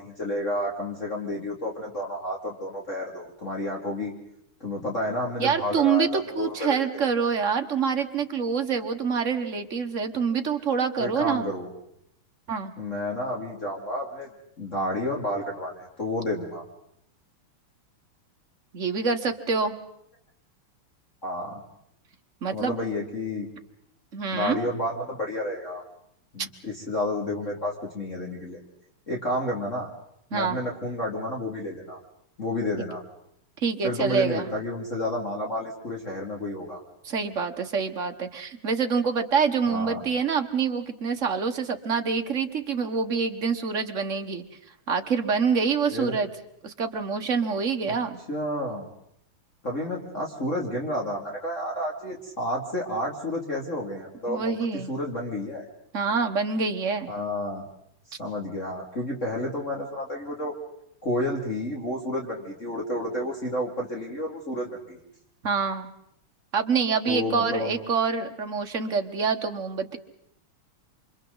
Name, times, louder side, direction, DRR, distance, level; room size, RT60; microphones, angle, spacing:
voice 1, 0.0-4.1 4.6-7.0 11.0-11.7 12.8-14.3 14.6-16.6 21.2-21.6 22.5-23.5 24.3-25.8 26.3-28.6 29.1-29.9 30.3-32.0 32.4-33.0 33.8-36.8 39.7-40.1 45.9-46.1 47.8-48.0 48.3-48.9 49.6-54.5 54.9-55.7 57.1-57.6 58.1-60.5 61.0-65.0 67.0-67.8, left 1 dB, 35° left, -2 dB, 2.8 m, -30 dB
voice 2, 5.4-11.5 12.5-12.7 18.7-19.8 22.4-22.7 24.1-24.6 30.3-30.6 33.6-34.5 37.0-44.4 44.9-46.3 46.6-48.2 54.3-54.9 55.9-57.1 65.4-65.9 66.5-70.0, right 5 dB, 40° right, 6 dB, 1.4 m, -26 dB
28.5 x 26.5 x 4.0 m, 0.75 s
omnidirectional pair, 2.4 m